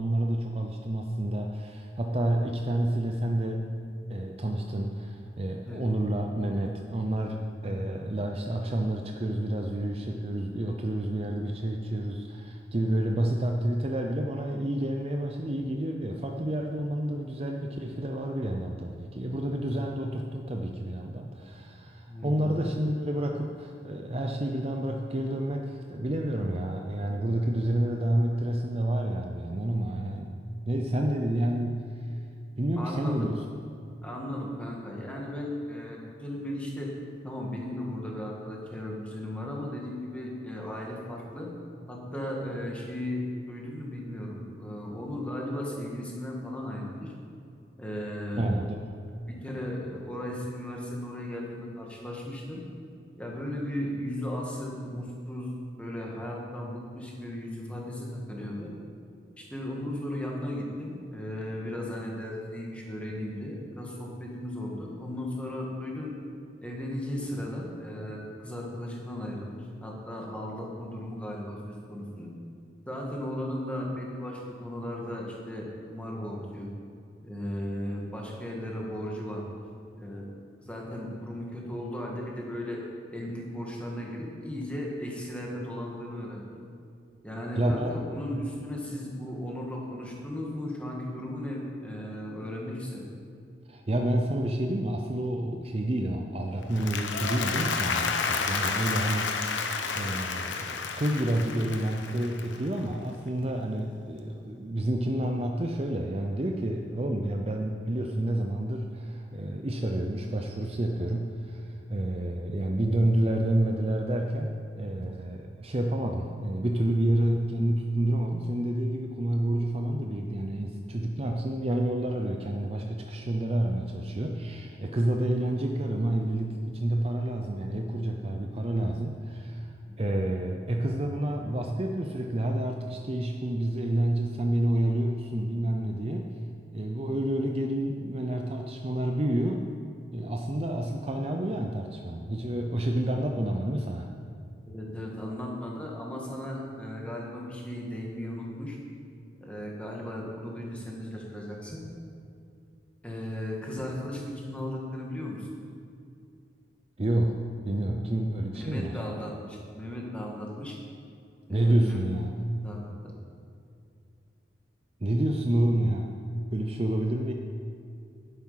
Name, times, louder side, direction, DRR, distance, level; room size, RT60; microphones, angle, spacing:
voice 1, 0.0-3.7 4.1-31.9 32.6-33.4 48.3-48.8 87.6-88.0 93.7-136.3 136.7-139.6 140.1-144.1 157.0-159.0 161.5-162.3 165.0-166.1 166.5-167.3, right 1 dB, 30° right, 3 dB, 0.6 m, -29 dB
voice 2, 22.1-22.6 32.8-33.3 34.0-36.9 37.2-41.5 41.9-47.1 47.8-48.5 49.3-52.6 53.2-55.5 55.8-58.7 59.4-66.1 66.6-72.3 72.9-76.7 77.2-79.5 80.0-80.2 80.6-82.8 83.1-86.4 87.2-93.1 129.9-130.0 144.7-148.8 149.4-151.8 153.0-155.5 158.5-160.8 161.5-162.0 162.6-163.1, left 1 dB, 5° left, -2 dB, 1.9 m, -36 dB
Applause, 96.6-102.9, left 5 dB, 80° left, 1.0 m, -31 dB
11.5 x 9.3 x 5.8 m, 2.4 s
head